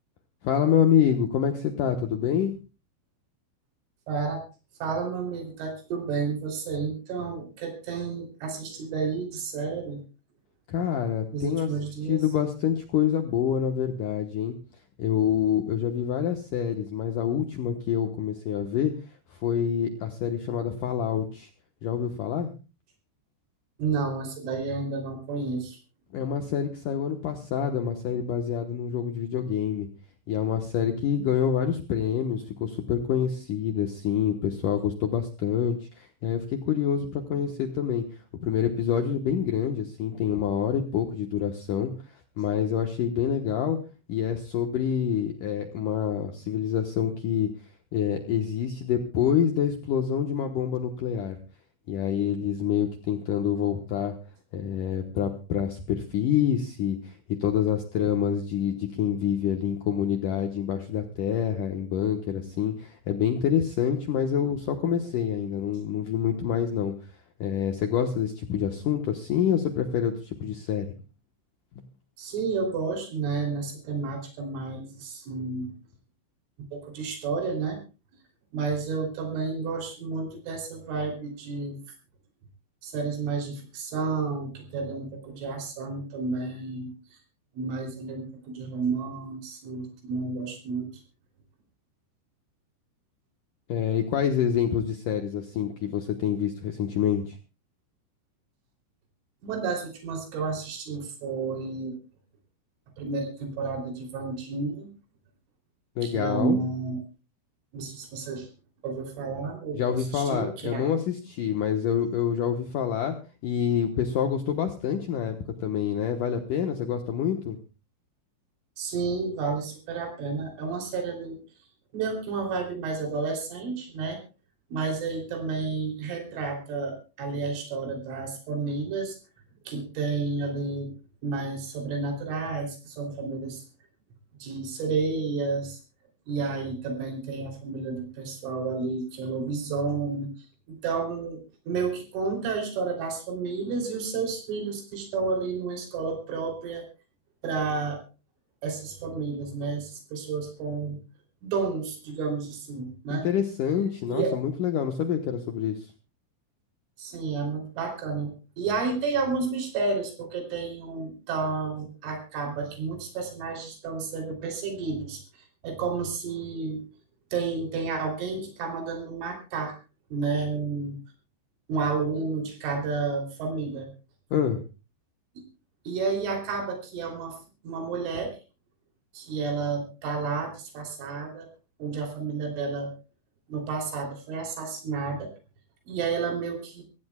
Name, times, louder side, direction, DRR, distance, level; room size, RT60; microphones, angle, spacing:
voice 1, 0.4-2.6 10.7-11.7 12.1-14.6 15.0-18.9 19.3-21.5 21.8-22.5 26.1-29.9 30.3-38.0 38.4-43.8 44.1-47.5 47.9-51.4 51.9-54.1 54.5-66.9 67.4-70.9 93.7-97.4 106.0-106.6 109.7-113.2 113.4-117.6 153.1-155.9 174.3-174.6, left 8 dB, 90° left, 5 dB, 1.8 m, -27 dB
voice 2, 4.1-4.4 4.8-10.0 11.3-12.2 23.8-25.8 72.2-75.7 76.7-77.8 78.5-81.8 82.8-87.2 87.6-90.9 99.4-102.0 103.0-104.9 106.0-107.0 107.7-108.5 108.8-110.8 118.8-121.4 121.9-124.2 124.7-129.2 129.7-130.9 131.2-133.7 134.3-135.8 136.3-140.3 140.7-141.4 141.7-146.8 147.4-148.0 148.6-151.0 151.4-153.3 154.1-154.4 157.0-158.3 158.6-166.8 167.3-169.8 170.1-171.0 171.7-173.9 175.9-177.4 177.6-178.3 179.1-181.5 181.8-183.0 183.5-185.3 185.9-186.8, right 4 dB, 80° right, 2 dB, 5.6 m, -31 dB
25.5 x 16.0 x 2.3 m, 0.31 s
omnidirectional pair, 5.5 m